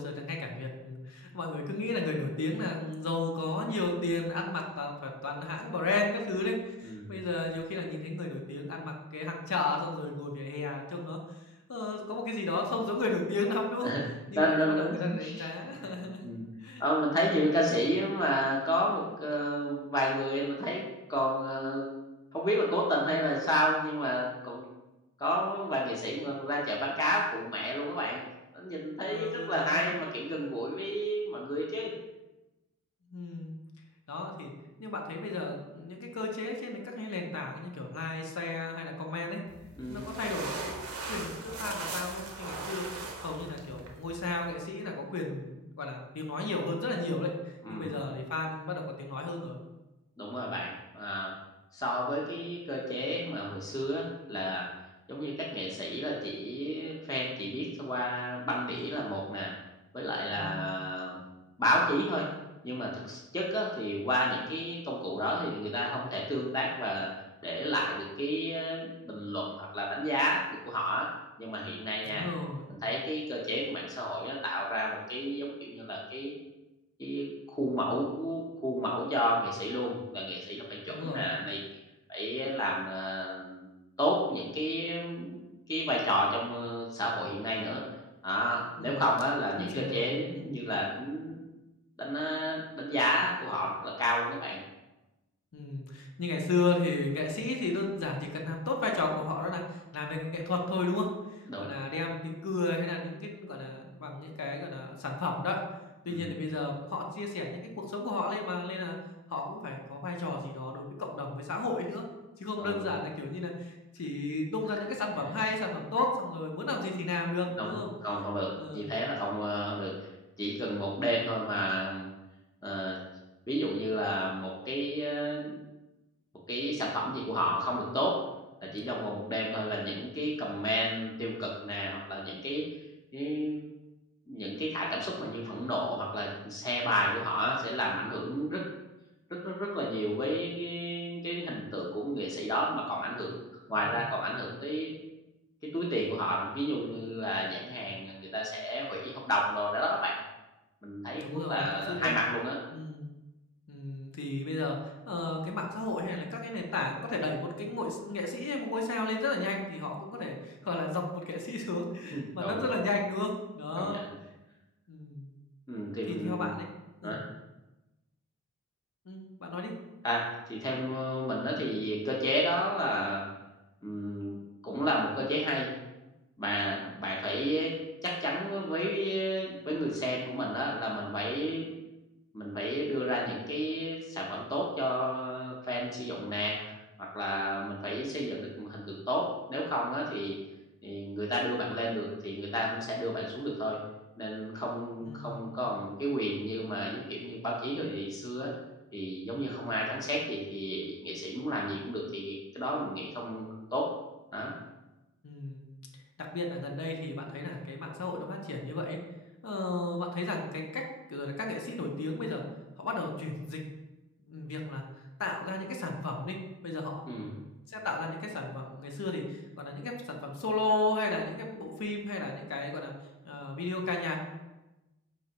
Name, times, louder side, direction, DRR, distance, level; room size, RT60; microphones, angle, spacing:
voice 1, 0.0-11.2 11.7-13.9 14.3-16.2 16.6-16.8 29.0-29.9 33.1-33.6 34.1-34.5 34.8-39.4 39.9-40.8 41.1-49.6 60.3-60.7 72.0-72.7 80.9-81.3 88.8-89.0 89.6-90.5 95.5-101.1 101.6-105.6 106.1-109.0 109.3-112.0 112.4-117.9 118.6-118.9 128.6-128.7 143.7-144.0 151.2-152.1 152.7-153.1 153.7-164.0 164.9-165.3 166.1-166.7 167.0-167.2 169.1-169.7 188.0-188.2 195.0-195.6 205.2-205.7 206.2-209.0 209.4-212.4 212.8-213.7 214.3-214.8 215.2-216.4 216.6-222.9 223.2-224.3, left 3 dB, 80° left, 3 dB, 0.6 m, -34 dB
voice 2, 14.3-15.5 16.2-16.5 16.8-21.9 22.3-24.7 25.2-28.2 28.5-31.9 39.7-40.1 47.6-48.0 50.2-51.3 51.7-54.7 55.1-59.5 59.9-61.2 61.6-62.3 62.6-67.1 67.4-71.1 71.4-72.3 72.7-76.3 77.0-81.6 82.1-83.7 84.0-85.4 85.7-87.8 88.2-91.4 92.0-94.6 101.5-101.7 106.1-106.3 112.6-112.8 117.5-120.1 120.4-122.1 122.6-123.0 123.5-125.6 126.5-128.2 128.6-132.7 133.1-133.6 134.3-138.6 139.3-143.3 143.7-144.9 145.7-150.2 150.8-152.6 162.1-162.7 163.8-164.0 165.7-166.5 167.0-167.2 170.0-173.2 173.8-174.4 174.6-175.7 176.4-177.7 178.0-181.7 182.3-190.3 190.8-193.8 194.2-198.5 198.9-203.9 204.3-204.5 217.1-217.3, equal, 15° left, -2 dB, 0.5 m, -32 dB
sound 1, 39.5-44.5, right 3 dB, 85° right, 0.6 m, -40 dB
4.2 x 3.0 x 2.8 m, 0.99 s
head